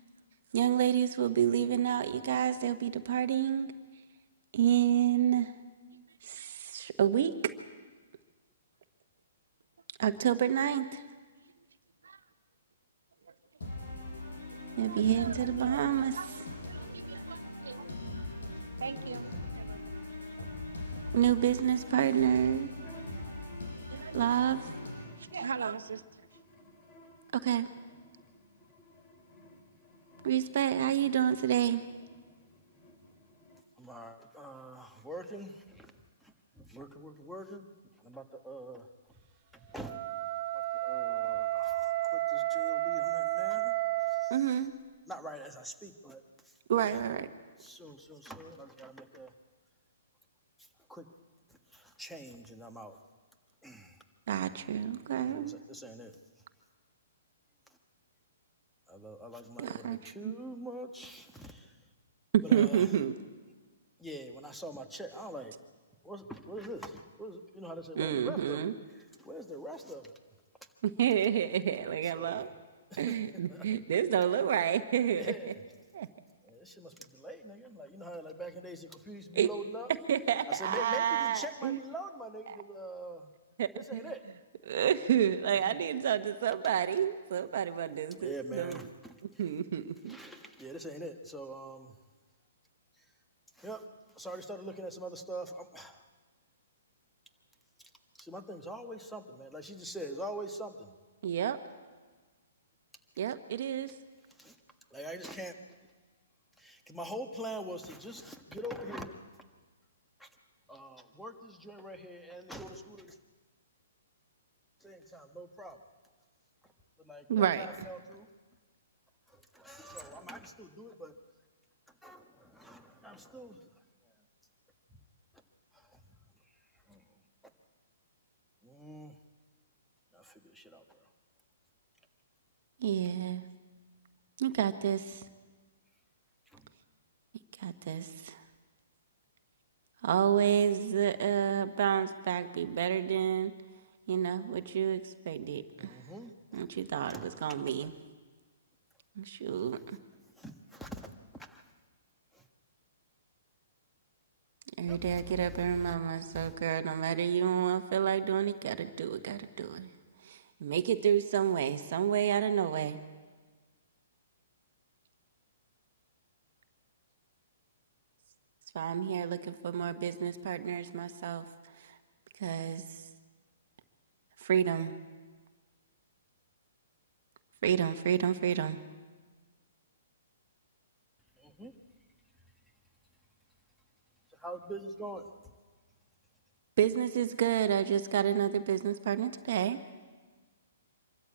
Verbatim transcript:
young ladies will be leaving out, you guys. They'll be departing in a week, October ninth. They'll be heading to the Bahamas. Thank you. New business partner. Love. Yeah, hold on, sister. Okay. Respect, how you doing today? I'm uh, uh, working. Working, working, working. I'm about to, uh, about to, uh, quit this J O B on that now. Mm-hmm. Not right as I speak, but. Right, right, right. Soon, soon, soon. I just gotta make a quick change and I'm out. Got you. Okay. This, this ain't it. I, love, I like money a little bit too much. But, uh, yeah, when I saw my check, I was like, what's, what is this? What is it? You know how to say, where's the rest of it? Where's the rest of it? Look at look. This don't look right. Yeah. Yeah, this shit must be delayed, nigga. Like, you know how, like, back in the days, the computers used to be loading up? I said, maybe, maybe the check might be loading, my nigga, because, uh, this ain't it. Like, I need to talk to somebody. Somebody about this. Yeah, man. Yeah, this ain't it. So, um, yep. So I already started looking at some other stuff. I'm, see, my thing's always something, man. Like she just said, it's always something. Yep. Yep, it is. Like, I just can't. Because my whole plan was to just get over here, uh, work this joint right here, and go to school at the same time, no problem. But like, that right. kind of fell through. So I, mean, I can still do it, but I'm still. Mm, I'll figure this shit out, bro. Yeah, you got this. You got this. Always uh, bounce back, be better than, you know, what you expected. Mm-hmm. What you thought it was going to be. Shoot. Every day I get up and remind myself, girl, no matter you don't feel like doing it, gotta do it, gotta do it. Make it through some way, some way out of no way. That's why I'm here looking for more business partners myself, because freedom. Freedom, freedom, freedom. Mm-hmm. So how's business going? Business is good. I just got another business partner today.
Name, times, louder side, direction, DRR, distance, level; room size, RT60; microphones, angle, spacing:
voice 1, 0.5-3.7 4.5-5.5 6.2-7.5 10.0-11.0 14.8-16.2 21.1-22.7 24.1-24.6 27.3-27.7 30.2-31.8 44.3-44.7 46.7-47.3 54.3-55.6 59.6-60.3 62.3-63.1 68.0-68.7 70.8-72.5 73.0-75.3 75.9-76.1 79.3-79.5 80.1-81.8 83.6-84.0 84.6-88.8 89.4-90.2 101.2-101.6 103.2-103.9 117.3-117.7 132.8-133.5 134.4-135.2 137.6-138.4 140.0-143.5 144.1-146.0 146.5-147.9 149.2-149.8 154.8-159.9 160.2-163.0 168.7-171.5 171.8-172.0 172.4-173.1 174.4-174.9 177.6-178.8 186.8-189.8, right 9 dB, 55° right, 9 dB, 1.2 m, -29 dB
sound 1, 13.6-25.0, left 2 dB, 85° left, 7.2 m, -41 dB
voice 2, 14.9-15.8 16.1-16.3 16.7-17.9 18.8-19.3 19.5-19.9 21.1-21.2 23.9-24.3 25.2-26.2, right 5 dB, 90° right, 12 dB, 0.8 m, -41 dB
sound 2, 22.7-33.6, equal, 30° left, 2.4 m, -58 dB
voice 3, 33.8-35.9 36.2-37.7 38.0-38.9 39.5-40.1 40.5-43.7 44.1-44.5 45.1-46.5 46.9-47.0 47.6-49.3 50.6-51.1 51.5-53.0 53.6-54.0 55.2-56.2 58.9-61.8 62.4-62.9 64.0-65.6 66.0-68.7 68.9-70.2 72.0-72.4 72.9-73.6 75.2-75.6 76.4-79.9 80.5-83.3 83.7-84.2 85.6-85.8 88.1-89.4 90.1-92.0 93.0-93.1 93.5-96.0 97.8-97.9 98.2-100.9 104.3-104.6 104.9-105.5 106.6-109.2 110.2-110.3 110.7-113.2 114.8-115.9 116.6-116.7 117.0-118.3 119.3-121.1 122.0-123.6 124.9-125.0 125.7-126.0 126.9-127.0 128.6-129.2 130.1-131.1 136.5-136.7 145.8-147.9 150.4-151.6 152.3-152.5 154.9-155.9 156.3-156.5 181.4-181.8 184.3-185.3, right 1 dB, ahead, 5 dB, 1.4 m, -44 dB
Wind instrument woodwind instrument, 39.8-44.4, right 16 dB, 35° right, 0.6 m, -31 dB
25.5 x 13.5 x 8.6 m, 1.4 s
hypercardioid pair, 150°, 0 cm